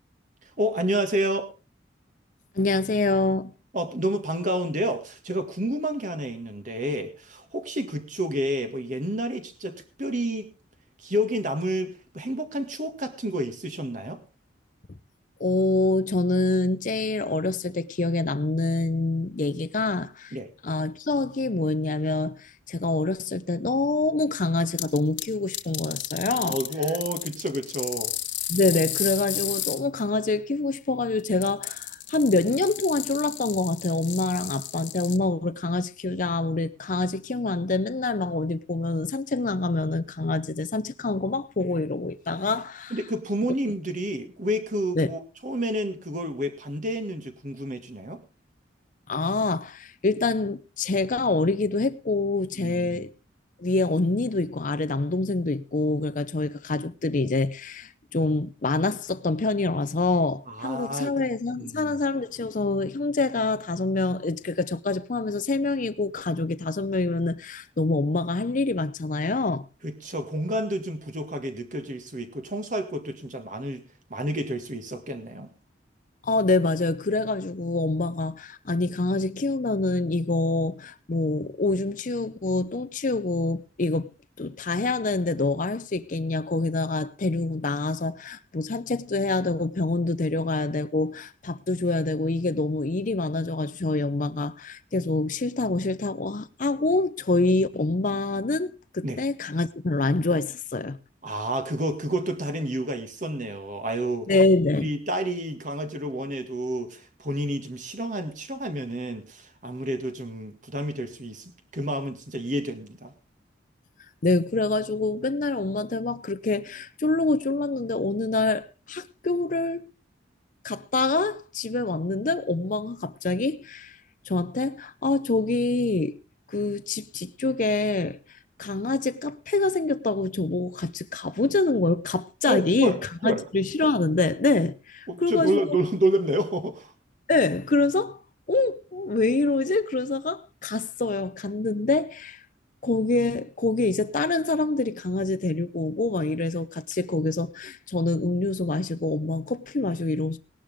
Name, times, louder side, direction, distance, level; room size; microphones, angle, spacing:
voice 1, 0.6-1.5 3.7-10.5 11.0-14.2 20.3-20.5 26.4-28.1 42.9-48.2 52.6-53.1 60.5-61.3 61.5-62.0 69.8-73.8 74.1-75.5 99.0-99.2 101.2-104.3 104.8-113.1 132.5-133.4 135.1-136.9, right 1 dB, 45° right, 2.0 m, -29 dB
voice 2, 2.6-3.5 15.4-20.4 20.6-26.6 28.5-42.9 45.0-45.1 49.1-53.1 53.6-69.6 76.2-84.1 84.4-101.0 104.3-104.9 114.2-119.9 120.6-124.0 124.3-126.2 126.5-128.2 128.6-133.0 133.2-135.6 137.3-138.2 138.5-142.4 142.8-150.4, left 3 dB, 45° left, 0.6 m, -26 dB
sound 1, 24.8-25.2 25.5-29.8 31.4-35.2, left 13 dB, 85° left, 1.4 m, -32 dB
18.0 x 11.5 x 3.6 m
head